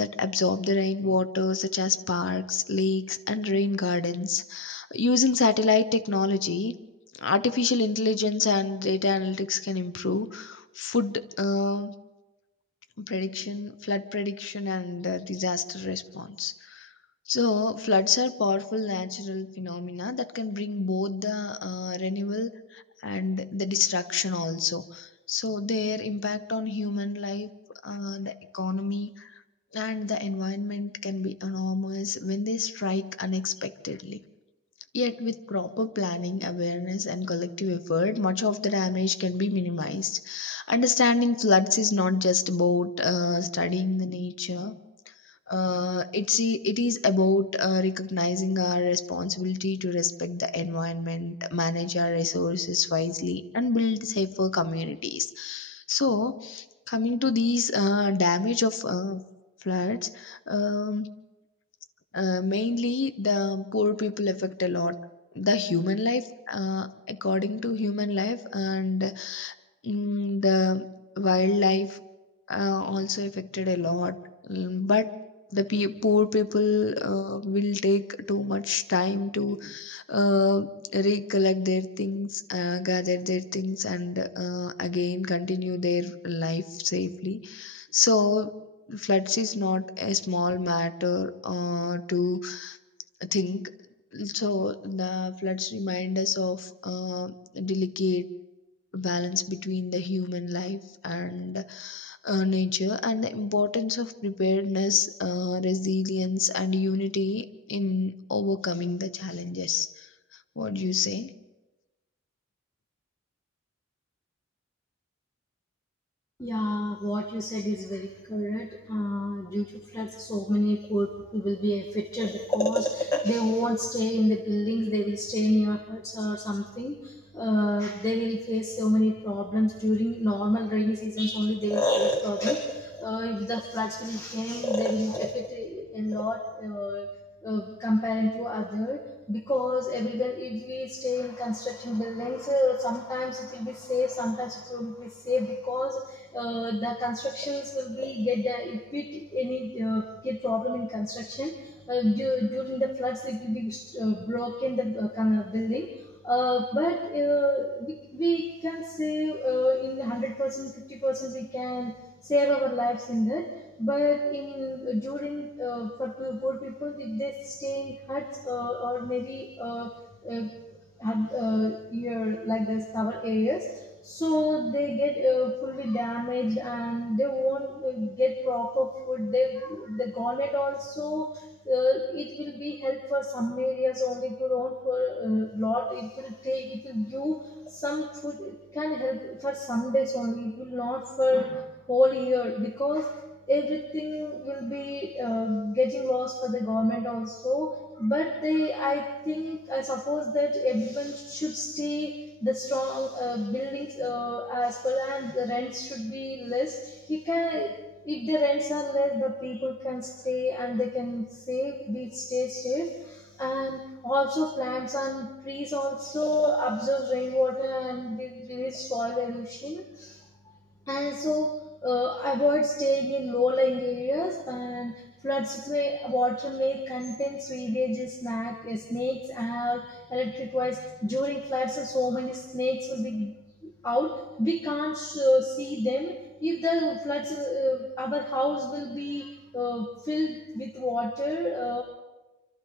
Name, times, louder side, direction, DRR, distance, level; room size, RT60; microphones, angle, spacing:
voice 1, 0.0-6.7 7.2-11.9 13.0-16.9 17.3-22.5 23.0-27.5 27.8-29.2 29.7-34.2 34.9-44.8 45.5-59.2 59.6-61.1 62.1-65.0 65.3-69.5 69.8-70.9 71.2-72.0 72.5-74.2 74.5-75.2 75.5-78.0 78.3-88.5 88.9-92.8 93.2-93.7 94.1-98.3 98.9-109.9 110.6-111.3, left 4 dB, 75° left, 13 dB, 1.0 m, -27 dB
voice 2, 116.4-137.1 137.4-139.0 139.3-161.9 162.2-163.5 163.8-169.9 170.2-170.5 171.0-193.2 193.5-207.7 208.0-220.2 220.9-233.3 233.6-236.1 236.4-241.8, left 1 dB, 15° left, 1 dB, 1.6 m, -28 dB
26.0 x 25.5 x 4.0 m, 1.1 s
head